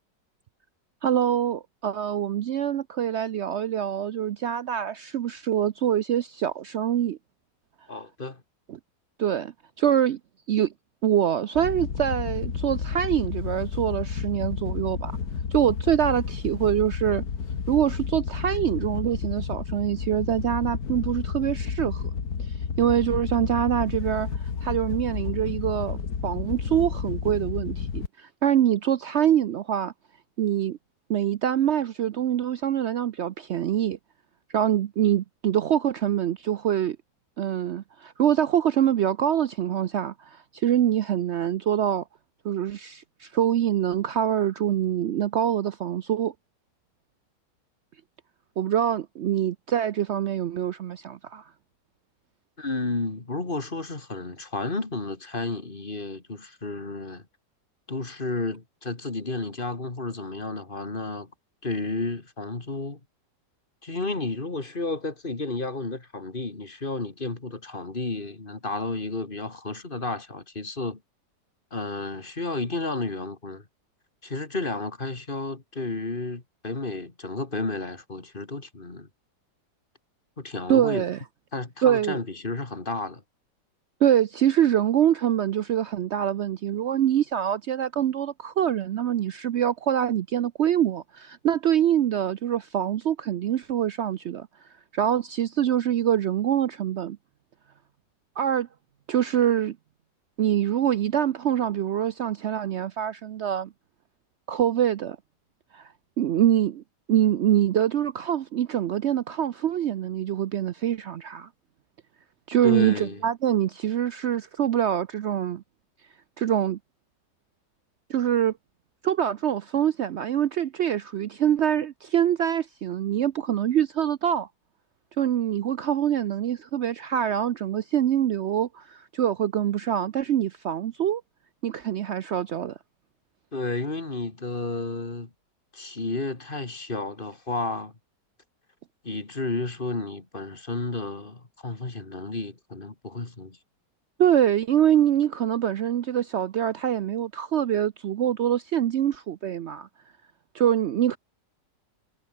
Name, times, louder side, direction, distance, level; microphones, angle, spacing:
voice 1, 1.0-7.2 8.7-8.8 9.2-10.2 10.5-10.7 11.0-15.1 15.5-17.2 17.7-22.0 22.8-29.9 30.4-30.8 31.1-34.0 34.5-37.0 37.4-42.0 42.4-46.3 48.6-51.4 80.7-81.2 81.8-82.2 84.0-94.5 94.9-97.2 98.4-98.7 99.1-99.8 100.4-103.7 104.5-105.2 105.7-105.9 106.2-106.8 107.1-111.5 112.5-115.6 116.4-116.8 118.1-118.5 119.0-124.5 125.2-131.2 131.6-132.7 144.2-149.9 150.5-151.2, right 10 dB, 85° right, 0.6 m, -24 dB
voice 2, 7.9-8.4 52.6-57.2 57.9-61.3 61.6-63.0 63.8-71.0 71.7-73.6 74.2-79.1 80.4-81.0 81.5-83.2 112.6-113.2 133.5-135.3 135.7-137.9 139.0-143.6, left 3 dB, 30° left, 2.6 m, -32 dB
Wind / Boat Water vehicle, 11.5-28.1, left 6 dB, 55° left, 2.3 m, -31 dB
omnidirectional pair, 1.9 m